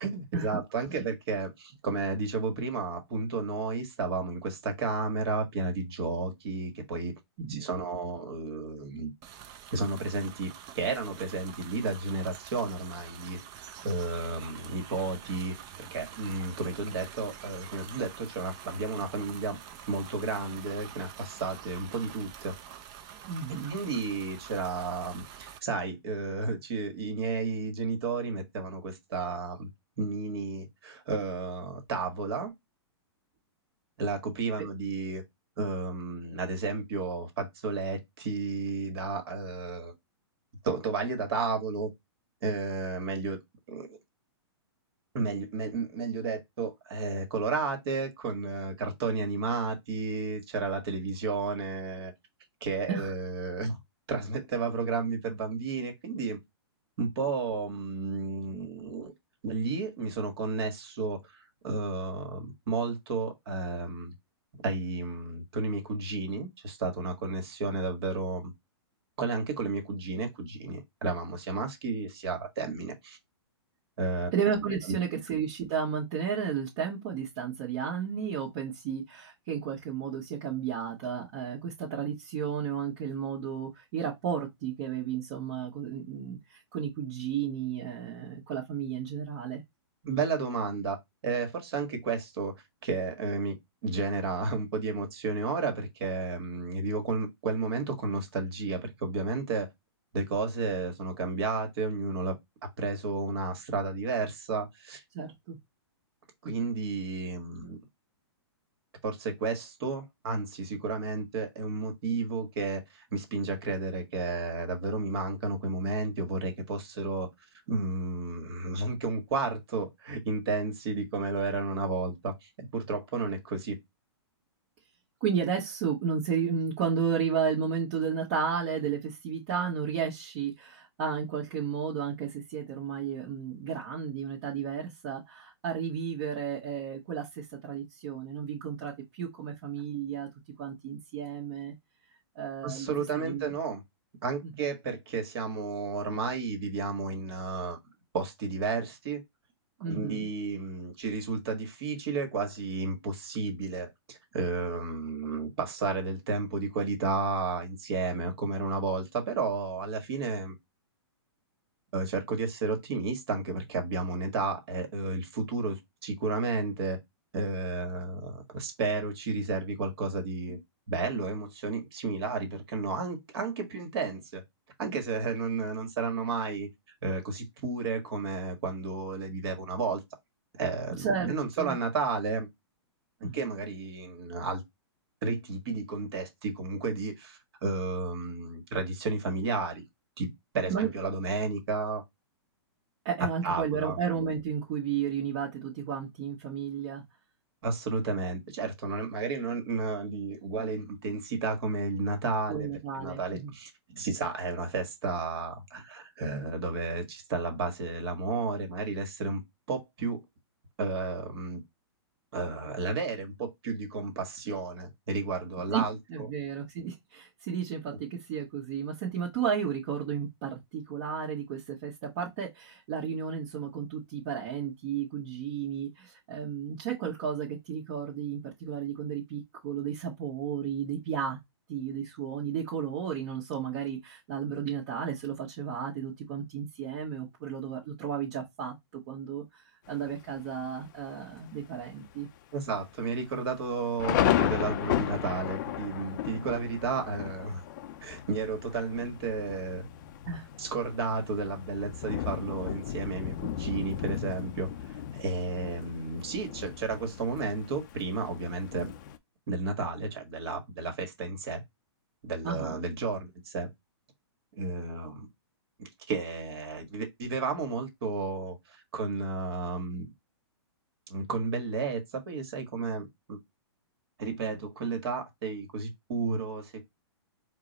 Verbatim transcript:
Esatto, anche perché, come dicevo prima, appunto noi stavamo in questa camera piena di giochi che poi si sono, uhm, che sono presenti che erano presenti lì da generazioni ormai di, uhm, nipoti, perché, mhmm, come ti ho detto uhm, come t'ho detto c'è una abbiamo una famiglia molto grande che ne ha passate un po' di tutte. E Mh-mh. quindi c'era sai, uhm, ci i miei genitori mettevano questa mini, uhm, tavola la Sì. coprivano di, uhm, ad esempio fazzoletti da uhm, to tovaglie da tavolo, ehm, meglio mhmm megl me m meglio detto, ehm, colorate, con cartoni animati, c'era la televisione che, uhm, trasmetteva programmi per bambini e quindi un po', mhmm, lì mi sono connesso, uhm, molto, ehm, ai mhmm, con i miei cugini. C'è stata una connessione davvero con le anche con le mie cugine e cugini. Eravamo sia maschi sia femmine. Ed è una Ehm connessione che sei riuscita a mantenere nel tempo a distanza di anni o pensi che in qualche modo sia cambiata, ehm, questa tradizione o anche il modo i rapporti che avevi insomma con mhmm, con i cugini, ehm, con la famiglia in generale? Bella domanda. Ehm, forse anche questo che, ehm, mi genera un po' di emozione ora perché, mhmm, vivo quel quel momento con nostalgia, perché ovviamente le cose sono cambiate, ognuno l'ha ha preso una strada diversa. Certo. Quindi, mhmm forse questo, anzi sicuramente, è un motivo che mi spinge a credere che davvero mi mancano quei momenti o vorrei che fossero, mhmm, anche un quarto intensi di come lo erano una volta e purtroppo non è così. Quindi adesso non sei mhmm, quando arriva il momento del Natale, delle festività, non riesci a in qualche modo, anche se siete ormai, mhmm, grandi, un'età diversa, a rivivere, ehm, quella stessa tradizione. Non vi incontrate più come famiglia, tutti quanti insieme, ehm, le Assolutamente festività no, mh. anche perché siamo ormai viviamo in posti diversi, Mh-mh. quindi, mhmm, ci risulta difficile, quasi impossibile, uhm, passare del tempo di qualità insieme come era una volta, però alla fine uhm, cerco di essere ottimista anche perché abbiamo un'età e, uhm, il futuro sicuramente, uhm, spero ci riservi qualcosa di bello, emozioni similari, perché no, anc anche più intense, anche se non non saranno mai, uhm, così pure come quando le vivevo una volta. Ehm, e non solo a Certo. Natale, anche magari in altri tipi di contesti, comunque di, uhm, tradizioni familiari, tip per Ma esempio la domenica Eh, e a anche quello era tavola. era un momento in cui vi riunivate tutti quanti in famiglia. Assolutamente. Certo, non magari non di uguale intensità come il Come Natale, il perché il Natale, Natale mh. si sa è una festa, uhm, dove ci sta alla base l'amore, magari l'essere un po' più uhm, uhm, l'avere un po' più di compassione riguardo Sì, è all'altro. vero, si di si dice infatti che sia così. Ma senti, ma tu hai un ricordo in particolare di queste feste? A parte la riunione insomma con tutti i parenti, i cugini, ehm, c'è qualcosa che ti ricordi in particolare di quando eri piccolo, dei sapori, dei piatti, dei suoni, dei colori, non so, magari l'albero di Natale se lo facevate tutti quanti insieme oppure lo dova lo trovavi già fatto quando andavi a casa, uhm, dei parenti? Esatto, mi hai ricordato meglio dell'albero di Natale. Ti mhmm, ti dico la verità, ehm, mi ero totalmente scordato della bellezza di farlo insieme ai miei cugini, per esempio. Ehm, sì, c'è c'era questo momento prima ovviamente del Natale, ceh della della festa in sé, del Ah-ah. del giorno in sé, uhm, che vive vivevamo molto con mhmm, con bellezza. Poi sai com'è, mhmm, ripeto, quell'età sei così puro, sei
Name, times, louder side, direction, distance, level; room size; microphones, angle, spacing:
voice 1, 0.0-7.1 7.5-9.1 9.7-19.6 19.9-22.6 23.7-29.7 30.0-32.5 34.0-35.2 35.6-39.9 40.6-41.9 42.4-43.4 43.7-44.0 45.1-52.1 52.6-53.8 54.1-56.4 57.0-59.1 59.4-64.1 64.6-68.5 69.2-73.2 74.0-74.3 74.9-75.0 90.0-91.0 91.2-92.5 92.8-93.6 93.8-99.7 100.1-102.3 102.8-105.0 106.4-107.8 109.0-117.3 117.7-123.8 142.6-143.8 144.2-149.2 149.8-160.5 161.9-167.0 167.3-170.6 170.9-174.4 174.8-176.7 177.0-180.0 180.5-182.5 183.2-184.6 185.2-189.8 190.2-192.0 193.4-194.0 197.6-209.4 209.7-210.2 210.8-211.6 212.3-216.3 242.5-247.6 248.0-249.9 250.6-258.9 259.5-261.6 262.2-263.7 264.5-265.3 265.8-270.1 271.1-272.0 272.3-273.4 274.2-276.8, right 4 dB, 60° right, 1.5 m, -32 dB
sound 1, 9.2-25.6, right 10 dB, 25° right, 0.4 m, -47 dB
voice 2, 23.3-23.8 52.9-53.1 74.3-89.6 105.1-105.6 125.2-140.3 140.6-141.7 142.3-143.5 144.4-144.5 149.8-150.2 181.0-181.8 183.2-183.4 190.7-190.9 193.0-197.0 202.5-203.5 215.7-231.4 231.7-238.7 239.1-242.3 250.3-250.5 262.4-262.8, right 7 dB, 45° right, 1.2 m, -33 dB
Thunder, 239.9-240.4 240.9-241.0 241.3-241.8 242.1-242.2 242.9-259.2, left 12 dB, 45° left, 0.5 m, -34 dB
4.5 x 2.1 x 4.0 m
hypercardioid pair, 135°, 14 cm